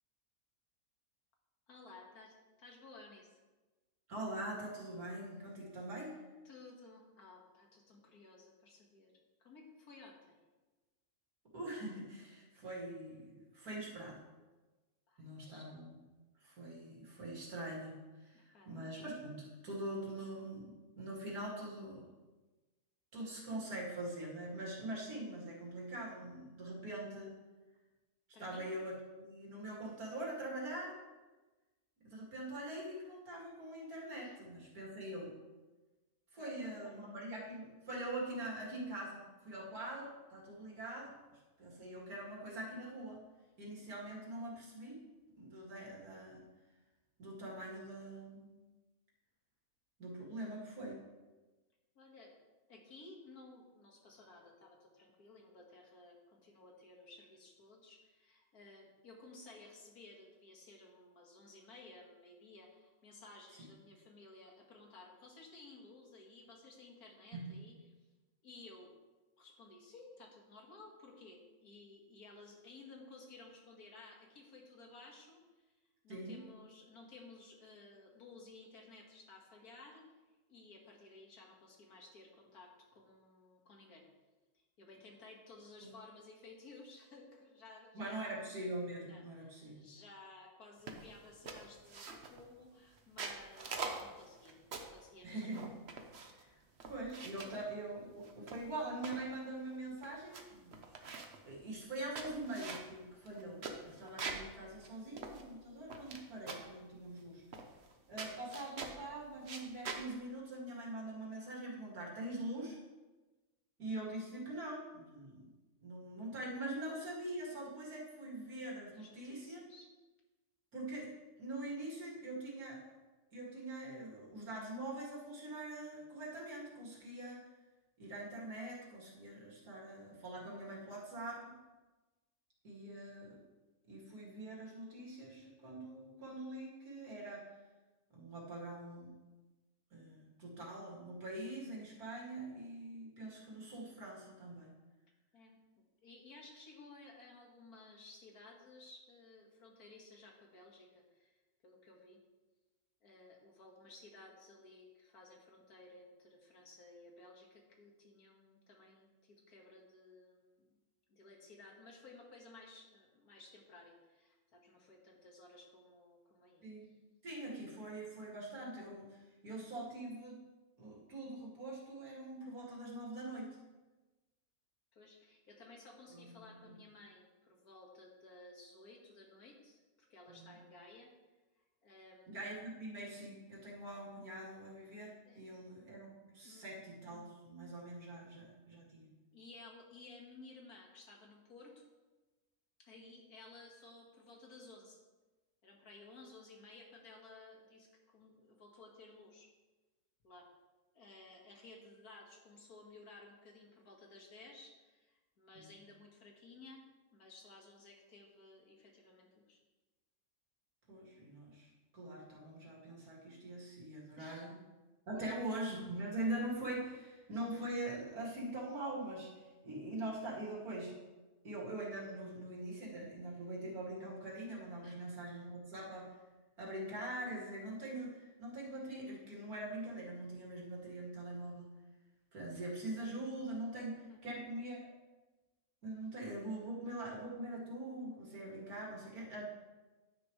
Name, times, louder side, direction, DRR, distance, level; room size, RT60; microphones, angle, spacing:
voice 1, 1.7-3.4 6.4-9.1 9.4-10.4 15.1-15.7 18.3-18.7 28.3-28.7 34.2-34.4 36.4-37.1 52.0-52.4 52.7-67.7 68.4-68.9 69.4-75.8 76.0-80.0 80.5-84.1 84.5-88.2 89.0-95.5 97.4-97.5 104.8-104.9 118.9-119.9 145.3-145.6 146.0-151.4 151.6-152.2 153.0-160.7 161.1-166.9 174.9-181.1 181.8-182.5 185.2-185.5 186.4-186.8 189.3-191.8 192.8-195.0 195.6-199.5 200.2-200.5 200.9-206.8 207.1-209.6 214.2-214.5 215.1-215.3 224.8-225.1 234.1-234.2, left 3 dB, 85° left, 0 dB, 2.2 m, -57 dB
voice 2, 4.1-6.2 11.5-14.2 15.2-16.0 16.4-22.1 23.1-27.4 28.4-31.0 32.0-35.3 36.3-43.2 43.6-45.0 45.4-46.5 47.2-48.5 50.0-51.0 63.6-63.7 67.3-67.6 76.1-76.4 85.8-85.9 87.9-89.9 95.2-95.7 96.3-96.5 96.9-100.8 101.4-107.4 108.1-112.8 113.8-115.5 115.8-119.6 120.7-121.1 121.4-122.8 123.3-127.4 128.0-131.6 132.6-133.4 133.9-137.5 138.1-139.2 139.9-144.7 166.6-166.9 167.2-170.4 170.8-173.6 176.1-176.8 180.3-180.5 182.3-189.1 205.5-205.7 210.9-211.7 211.9-214.6 215.1-220.9 221.4-226.2 226.6-231.7 232.3-234.8 235.8-239.4, right 1 dB, 80° right, -3 dB, 2.9 m, -43 dB
sound 1, 90.9-91.1 91.5-92.4 93.0-95.0 95.5-96.4 96.8-97.6 98.2-99.2 99.7-99.8 100.0-100.4 100.7-101.4 101.9-104.5 104.8-104.9 105.2-106.2 106.5-106.8 107.5-107.9 108.2-109.0 109.4-110.0, right 4 dB, 50° right, 1.1 m, -44 dB
10.5 x 9.9 x 3.2 m, 1.2 s
omnidirectional pair, 1.6 m